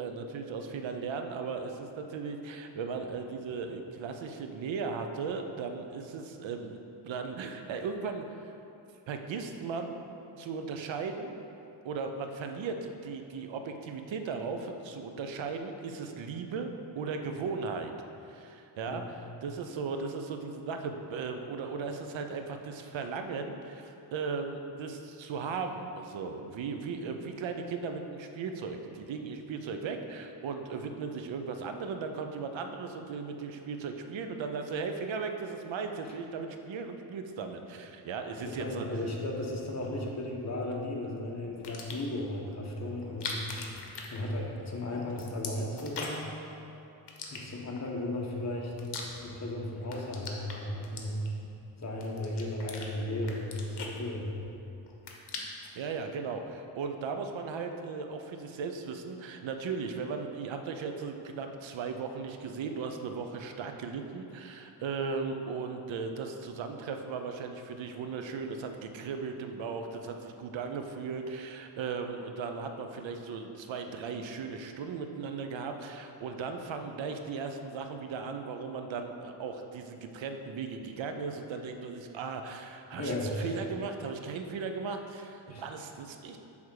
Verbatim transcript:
natürlich aus Fehlern lernen, aber es ist natürlich, wenn man äh, diese klassische Nähe hatte, dann ist es, ähm, dann äh, irgendwann vergisst man zu unterscheiden oder man verliert die, die Objektivität darauf, zu unterscheiden, ist es Liebe oder Gewohnheit. Ja, das ist so, das ist so diese Sache, äh, oder, oder ist es halt einfach das Verlangen, äh, das zu haben, so, wie, wie, äh, wie kleine Kinder mit einem Spielzeug, die legen ihr Spielzeug weg und äh, widmen sich irgendwas anderem, dann kommt jemand anderes und will mit dem Spielzeug spielen und dann sagst du, hey, Finger weg, das ist meins, jetzt will ich damit spielen und spielst damit. Ja, es ist jetzt... Also ich glaube, das ist dann auch nicht unbedingt wahre Liebe, sondern eine Liebe und Haftung und man hat zum einen hat es da Leute zu sein, und zum anderen will man vielleicht eine Person von außerhalb sein oder ihre eigene Leben erfüllen. Ja, ja, genau. Und da muss man halt äh, auch für sich selbst wissen, natürlich, wenn man, ihr habt euch jetzt knapp zwei Wochen nicht gesehen, du hast eine Woche stark gelitten ähm, und äh, das Zusammentreffen war wahrscheinlich für dich wunderschön, das hat gekribbelt im Bauch, das hat sich gut angefühlt, ähm, dann hat man vielleicht so zwei, drei schöne Stunden miteinander gehabt und dann fangen gleich die ersten Sachen wieder an, warum man dann auch diese getrennten Wege gegangen ist und dann denkt man sich, ah, habe ich jetzt einen Fehler gemacht, habe ich keinen Fehler gemacht, war das, das nicht?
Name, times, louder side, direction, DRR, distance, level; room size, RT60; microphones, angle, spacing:
voice 1, 0.0-6.8 7.0-8.5 9.1-10.0 10.4-11.4 11.8-17.9 18.2-38.9 55.7-86.4, right 5 dB, 75° right, 6 dB, 0.7 m, -37 dB
voice 2, 38.4-43.5 44.1-46.3 47.3-48.7 49.2-51.3 51.8-54.3 82.9-83.5 85.5-85.7, left 1 dB, 35° left, -1 dB, 1.3 m, -35 dB
sound 1, 41.5-42.2 43.0-44.7 45.0-46.4 47.1-47.9 48.4-49.5 49.8-51.5 52.0-52.9 53.2-54.6 54.9-55.8, left 4 dB, 60° left, 1.2 m, -41 dB
9.4 x 3.6 x 6.4 m, 2.8 s
cardioid pair, 115°, 47 cm